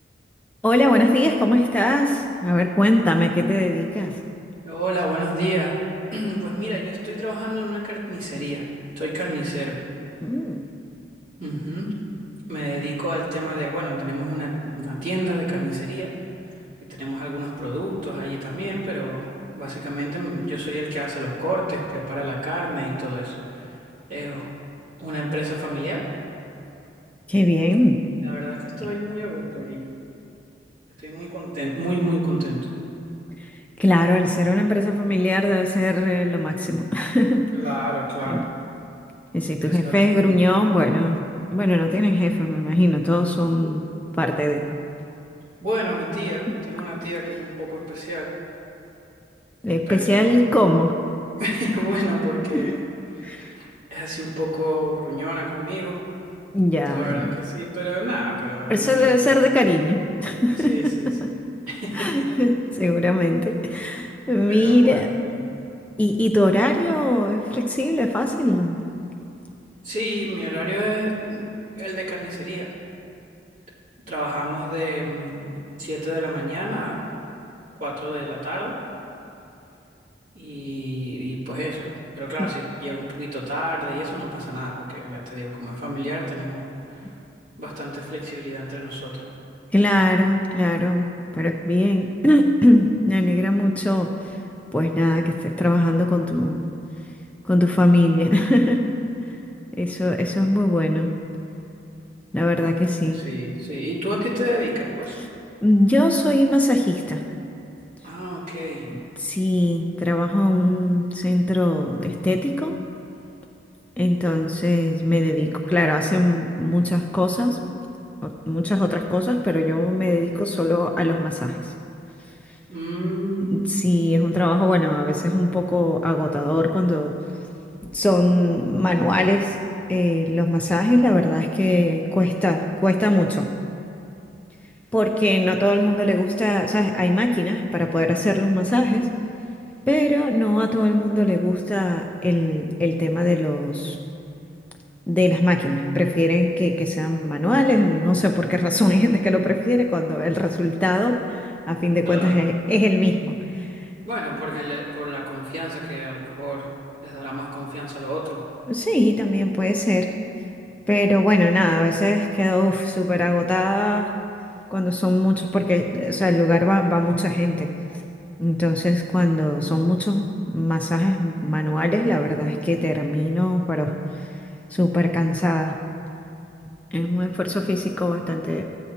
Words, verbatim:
Hola, buenos días, ¿cómo estás? A ver, cuéntame, ¿qué te dedicas? Hola, buenos días. Pues mira, yo estoy trabajando en una carnicería. Soy carnicero. Mm, Ujú. Me dedico al tema de, bueno, tenemos una, una tienda de carnicería y tenemos algunos productos allí también, pero básicamente yo soy el que hace los cortes, prepara la carne y todo eso. Es una empresa familiar. qué bien. La verdad que estoy muy a gusto ahí. Estoy muy contento, muy, muy contento. Claro, el ser una empresa familiar debe ser eh, lo máximo. Claro, claro. Y si tu Sí, jefe es sí. gruñón, bueno, bueno, no tienen jefe, me imagino, todos son parte de... Bueno, mi tía, tengo una tía que es un poco especial, Especial pero cómo. bueno, porque es así un poco gruñona conmigo, Ya, la verdad que sí, pero nada, eso debe ser de cariño, pero sí, sí, sí. seguramente. Pero Mira, bueno, ¿y, y tu horario es flexible, fácil? sí, mi horario es el de carnicería. Trabajamos de siete de la mañana a cuatro de la tarde y, y pues eso. Pero claro, si llego un poquito tarde y eso no pasa nada, porque ya te digo, como es familiar tenemos bastante flexibilidad entre nosotros. Claro, claro, pero bien. Me alegra mucho, pues nada, que estés trabajando con tu, con tu familia. Eso, eso es muy bueno, la verdad que sí. Sí, sí. ¿Y tú a qué te dedicas, pues? Yo soy masajista. Ah, ok. Sí, trabajo en un centro estético, entonces me dedico, claro, hacen muchas cosas, o- muchas otras cosas, pero yo me dedico solo a los masajes. Mm, Sí, es un trabajo, bueno, a veces un poco agotador cuando son manuales. Eh, los masajes, la verdad es que cuesta, cuesta mucho, porque no todo el mundo le gusta, ¿sabes? Hay máquinas para poder hacer los masajes, pero no a todo el mundo le gusta el, el tema de los, de las máquinas. Prefieren que, que sean manuales, no sé por qué razón hay gente que lo prefiere cuando el resultado, a fin de cuentas, es, claro. es el mismo. Bueno, porque le- por la confianza que a lo mejor les dará más confianza a lo otro. Sí, también puede ser. Pero bueno, nada, a veces quedo uf, súper agotada cuando son muchos, porque, o sea, el lugar va, va mucha gente. Entonces, cuando son muchos masajes manuales, la verdad es que termino, pero súper cansada. Es un esfuerzo físico bastante.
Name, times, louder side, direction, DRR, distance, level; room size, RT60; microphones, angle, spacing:
voice 1, 0.6-4.2 10.2-10.6 27.3-28.0 28.8-28.9 33.4-33.5 33.8-37.5 38.3-38.4 39.3-41.2 41.5-43.8 44.2-44.6 49.6-50.9 52.5-52.8 53.2-53.5 56.5-57.4 58.7-61.3 61.9-65.1 66.0-68.8 82.4-82.5 89.7-91.1 91.3-94.4 94.7-96.6 97.4-98.8 99.7-101.1 102.3-103.2 105.6-107.2 108.9-112.7 114.0-117.6 118.2-121.7 123.5-127.2 127.8-129.6 129.9-133.5 134.9-139.1 139.9-144.0 145.1-153.9 158.7-160.1 160.9-164.1 164.7-167.7 168.4-174.3 174.7-175.8 176.9-178.6, left 1 dB, 10° left, 2 dB, 0.4 m, -21 dB
voice 2, 4.6-5.8 6.1-8.6 9.0-9.8 11.4-11.9 12.5-16.1 16.9-23.8 24.1-24.5 25.0-26.0 28.2-29.8 31.0-32.6 37.5-38.4 39.6-40.4 43.6-43.9 45.6-48.3 49.9-50.3 51.4-52.8 53.4-56.0 56.9-59.1 60.7-61.1 61.7-62.2 64.5-65.1 65.4-65.5 69.8-71.5 71.8-72.7 74.1-77.0 77.8-78.8 80.3-86.6 87.6-89.3 103.1-105.2 108.0-108.9 122.7-123.8 152.1-152.4 154.0-156.7 157.0-158.4, equal, 45° right, -8 dB, 2.4 m, -29 dB
14.5 x 8.0 x 2.8 m, 2.7 s
head